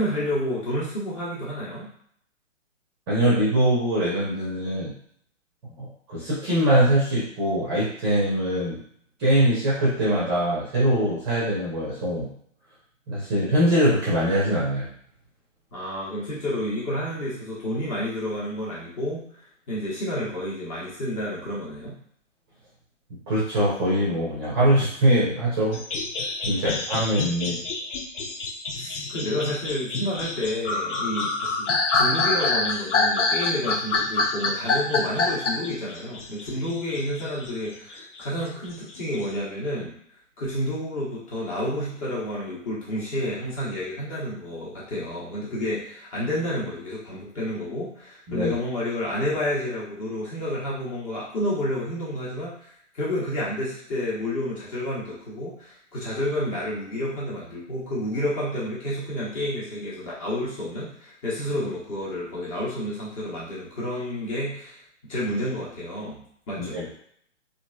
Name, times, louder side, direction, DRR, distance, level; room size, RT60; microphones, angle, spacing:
voice 1, 0.0-1.9 15.7-19.2 19.7-21.9 26.5-26.8 28.7-31.7 31.9-39.9 40.4-64.8 65.1-66.8, left 1 dB, 25° left, -6 dB, 0.9 m, -30 dB
voice 2, 3.1-4.9 5.8-8.8 9.2-12.3 13.1-14.9 23.3-25.8 26.5-27.6 48.3-48.6 66.6-66.9, right 1 dB, 20° right, -7 dB, 0.6 m, -22 dB
sound 1, 25.7-37.6 37.9-39.3, left 3 dB, 65° left, 0.6 m, -26 dB
3.0 x 2.5 x 2.2 m, 0.65 s
figure-of-eight pair, 135°, 39 cm